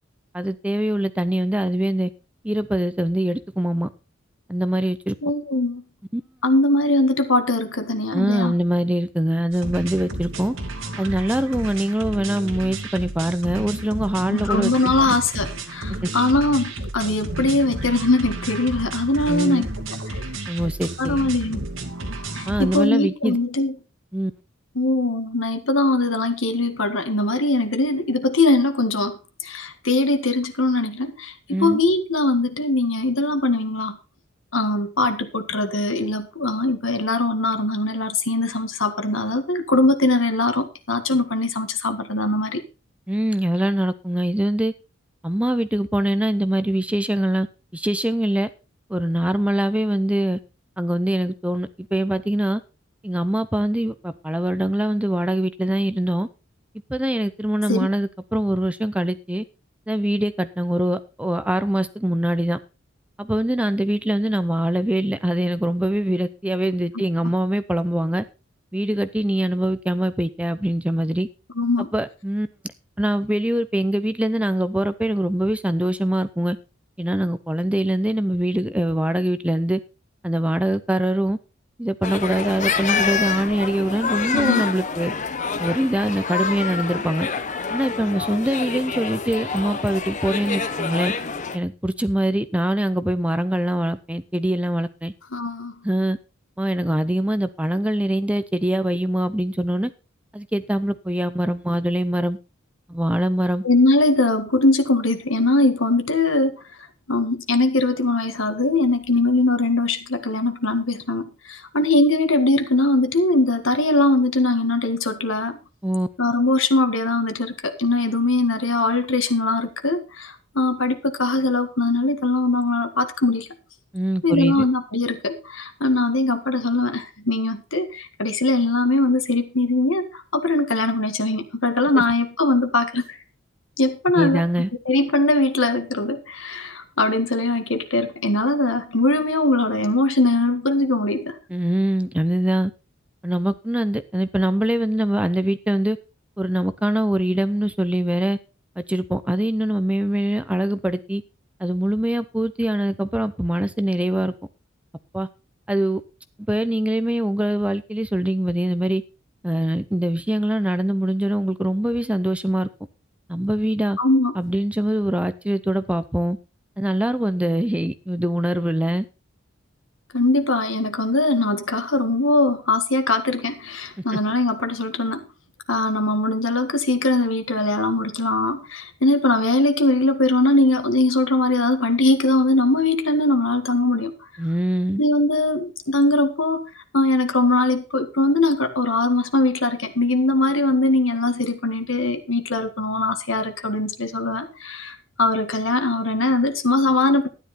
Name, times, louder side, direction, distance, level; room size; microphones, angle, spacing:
voice 1, 0.3-2.1 2.4-3.9 4.5-5.2 6.1-6.2 8.1-10.6 11.0-14.7 15.0-15.2 16.0-16.1 19.3-19.7 20.5-21.2 22.5-23.4 24.1-24.3 31.5-31.8 43.1-44.7 45.2-47.5 47.7-48.5 48.9-50.4 50.8-52.6 53.0-56.3 56.9-59.4 59.9-62.6 63.2-68.2 68.7-71.3 71.8-72.5 73.0-76.6 77.0-79.8 80.2-81.4 81.8-85.1 85.6-87.3 87.7-91.1 91.5-95.1 95.8-96.2 96.6-99.9 100.3-102.4 102.9-103.6 115.8-116.1 123.9-124.7 131.9-132.0 134.2-134.7 141.5-142.7 143.2-146.0 146.4-148.4 148.8-151.2 151.6-154.4 155.1-155.3 155.7-156.0 156.5-159.0 159.4-162.7 163.3-164.0 164.4-166.4 166.8-169.1 184.4-185.0, right 1 dB, 5° right, 0.6 m, -23 dB
voice 2, 5.2-5.8 6.4-8.5 14.3-19.7 20.1-20.2 21.0-21.7 22.3-23.7 24.7-34.0 34.5-42.6 57.7-57.9 71.6-71.9 84.3-84.6 95.3-95.7 103.6-106.6 107.1-115.6 116.2-123.5 124.2-133.2 133.8-134.4 134.8-141.3 164.0-164.3 170.1-175.3 175.7-184.1 185.0-186.6 186.9-197.3, left 2 dB, 75° left, 1.7 m, -21 dB
sound 1, 9.5-22.8, right 2 dB, 85° right, 2.2 m, -32 dB
sound 2, 82.0-91.6, left 5 dB, 40° left, 0.9 m, -26 dB
12.0 x 10.5 x 4.2 m
head